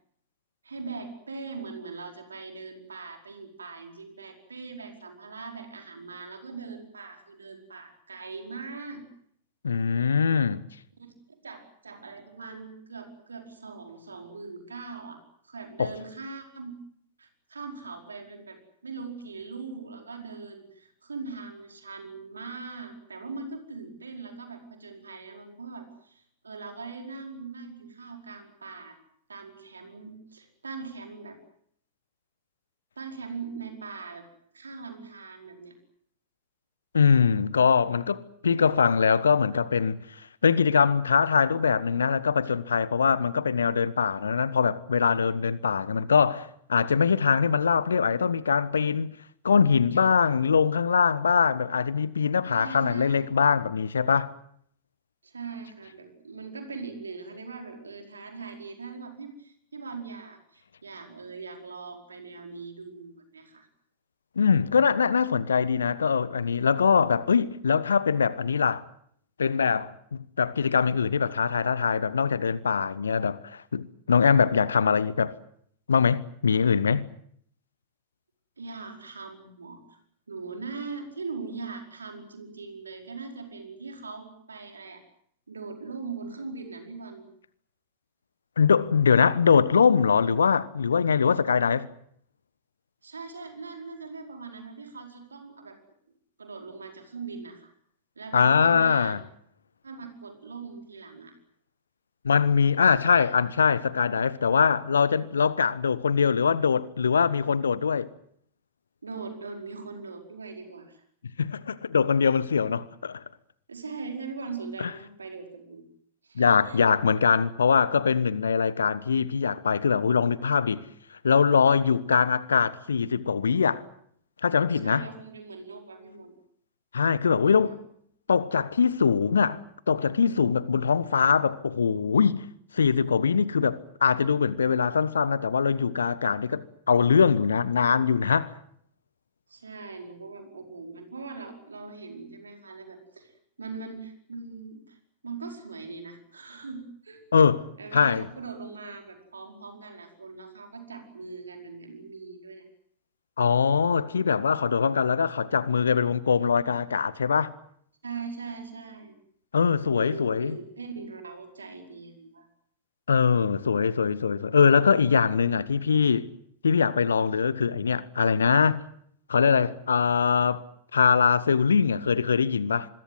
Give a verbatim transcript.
ให้แบกเป้เหมือนเหมือนเราจะไปเดินป่าไปอยู่ป่าจริงๆแบกเป้แบกสัมภาระแบกอาหารมาแล้วก็เดินป่าคือเดินป่าไกลมากอืมจากจากอะไรประมาณเกือบเกือบสองสองหมื่นเก้าอ่ะแบบเดิโอ้นข้ามข้ามเขาไปเป็นแบบไม่รู้กี่ลูกแล้วก็เดินขึ้นทางชันมากแต่ว่ามันก็ตื่นเต้นแล้วก็แบบผจญภัยนะมันเพราะว่าแบบเออเราก็ได้นั่งนั่งกินข้าวกลางป่าตามแคมป์ตั้งแคมป์แบบ ตั้งแคมป์ในป่าแบบข้างลำธารแบบเนี้ยอืมก็มันก็พี่ก็ฟังแล้วก็เหมือนกับเป็นเป็นกิจกรรมท้าทายรูปแบบหนึ่งนะแล้วก็ผจญภัยเพราะว่ามันก็เป็นแนวเดินป่าเนอะดังนั้นพอแบบเวลาเดินเดินป่าเนี่ยมันก็อาจจะไม่ใช่ทางที่มันราบเรียบอาจจะต้องมีการปีนก้อนหินบ้างลงข้างล่างบ้างแบบอาจจะมีปีนหน้าผาใช่ขนาดเล็กๆบ้างแบบนี้ใช่ปะ ใช่ค่ะแบบมันก็เป็นอีกหนึ่งนะคะที่ว่าแบบเออท้าทายดีถ้าแบบพี่พี่บอลอยากอยากเอออยากลองไปแนวนี้ดูแบบเนี้ยค่ะอืมก็น่าน่าน่าสนใจดีนะก็เอออันนี้แล้วก็แบบเอ้ยแล้วถ้าเป็นแบบอันนี้ล่ะเป็นแบบแบบกิจกรรมอย่างอื่นที่แบบท้าทายท้าทายแบบนอกจากเดินป่าอย่างเงี้ยแบบน้องแอมแบบอยากทำอะไรอีกแบบบ้างไหมมีอย่างอื่นไหมอยากทำหมอหนูน่าที่หนูอยากทำจริงๆเลยก็น่าจะเป็นที่เขาไปอะไรอะโดดร่มบนเครื่องบินอ่ะพี่บอล โดเดี๋ยวนะโดดร่มเหรอหรือว่าหรือว่ายังไงหรือว่าสกายไดฟ์ใช่ใช่น่าน่าจะเรียกประมาณนั้นเพราะที่เขาจะต้องเอาแบบกระโดดลงมาจากเครื่องบินอะค่ะแล้วแบอ่บค่อยมาาค่อยมากดล่มทีหลังอะมันมีอ่าใช่อันใช่สกายไดฟ์แต่ว่าเราจะเรากะโดดคนเดียวหรือว่าโดดหรือว่ามีคนโดดด้วย โดดโดดมีคนโดดด้วยดีกว่า โดดคนเดียวมันเสี่ยวเนาะ ใช่ใช่พี่บอลสนใจไหมคะไปโดดกับหนูอยากอยากเหมือนกันเพราะว่าก็เป็นหนึ่งในรายการที่พี่อยากไปคือแบบอุ๊ยลองนึกภาพดิเราลอยอยู่กลางอากาศสี่สิบกว่าวิอ่ะถ้าจำไม่ผิดนะใช่เราคงจะเหมือนนกอะพี่บอลใช่คือแบบอุ๊ยเราตกจากที่สูงอ่ะตกจากที่สูงแบบบนท้องฟ้าแบบโอ้โหสี่สิบกว่าวินี่คือแบบอาจจะดูเหมือนเป็นเวลาสั้นๆนะแต่ว่าเราอยู่กลางอากาศนี่ก็เอาเรื่องอยู่นะนานอยู่นะใช่หนูก็แบบโอ้โหมันเพราะว่าเราเราเห็นใช่ไหมคะแล้วแบบมันมันมันมันก็สวยดีนะ เออ แต่เวใช่ลาเขากระโดดลงมาแบบพร้อมๆกันหลายคนแล้วเขาก็จับมือกันแบบเนี้ยมีด้วยนะ อ๋อที่แบบว่าเขาโดดพร้อมกันแล้วก็เขาจับมือกันเป็นวงกลมลอยกลางอากาศใช่ปะใช่ใช่ใช่เออสวยสวย ตื่นเต้นเร้าใจดีค่ะเออสวยสวยสวยสวยเออแล้วก็อีกอย่างหนึ่งอ่ะที่พี่ที่พี่อยากไปลองเลยก็คือไอเนี้ยอะไรนะเขาเรียกอะไรเอ่อพาราเซลลิงอ่ะเคยเคยได้ยินปะ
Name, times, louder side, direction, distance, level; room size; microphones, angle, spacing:
voice 1, 0.6-9.0 11.0-15.2 15.4-16.7 17.2-29.0 29.3-31.4 33.0-34.2 34.5-35.7 52.5-53.3 55.2-63.7 78.6-80.0 80.3-85.0 85.5-87.2 93.0-95.8 96.4-97.7 98.1-99.2 99.8-101.4 102.8-103.3 109.0-111.0 113.7-115.8 116.2-116.8 124.7-126.3 127.4-127.7 139.5-143.3 143.6-145.0 145.2-147.2 147.8-152.6 158.0-159.1 159.8-162.5, right 4 dB, 75° right, 4.9 m, -41 dB
voice 2, 9.6-10.6 15.8-15.9 36.9-40.0 40.4-49.1 49.4-54.3 64.4-68.8 69.4-75.3 75.9-77.0 88.6-91.9 98.3-99.2 102.2-108.1 111.4-113.2 114.8-114.9 116.4-120.8 121.2-123.8 124.4-125.0 126.9-127.8 128.3-129.6 129.9-132.4 132.7-138.5 147.3-148.3 153.4-157.5 159.5-160.6 163.1-166.3 166.6-168.8 169.3-170.6 170.9-172.9, left 6 dB, 70° left, 1.2 m, -22 dB
26.0 x 22.0 x 7.8 m
figure-of-eight pair, 90°, 0 cm